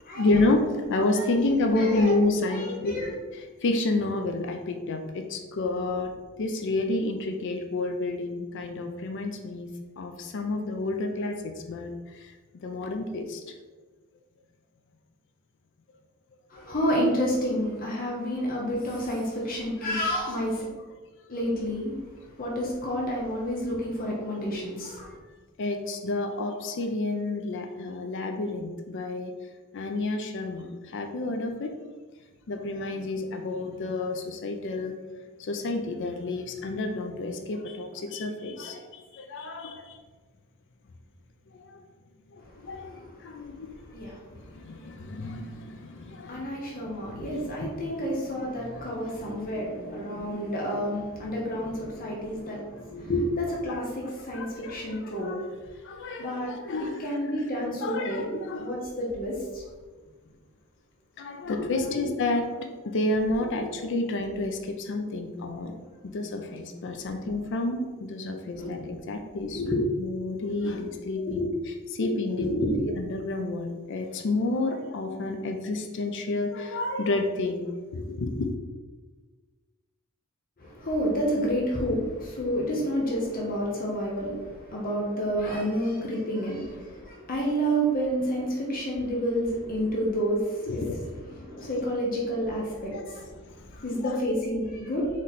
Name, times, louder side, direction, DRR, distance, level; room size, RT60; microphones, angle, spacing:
voice 1, 0.1-3.0 3.3-9.7 10.0-13.4 25.6-29.3 29.7-31.7 32.5-35.0 35.4-40.0 41.5-41.8 42.3-43.8 44.3-46.5 46.8-47.4 49.3-49.4 53.7-53.8 54.3-55.4 55.8-57.0 57.8-58.7 61.2-65.7 66.0-69.6 70.0-71.4 71.9-72.5 73.0-78.5 90.7-91.0 91.6-91.7 92.1-92.2 92.9-94.2, left 2 dB, 55° left, 5 dB, 0.4 m, -30 dB
voice 2, 1.1-1.5 1.8-2.1 2.5-3.1 16.5-20.7 21.3-22.0 22.4-25.2 42.5-42.6 43.1-43.2 43.9-44.3 44.9-45.8 46.2-55.4 56.2-56.5 56.8-58.3 58.6-59.6 61.6-62.1 68.6-68.9 69.5-69.8 71.2-71.4 72.0-72.1 72.4-72.9 80.6-90.8 91.3-93.2 93.7-95.1, equal, 40° left, -3 dB, 0.8 m, -30 dB
4.1 x 3.1 x 4.0 m, 1.3 s
head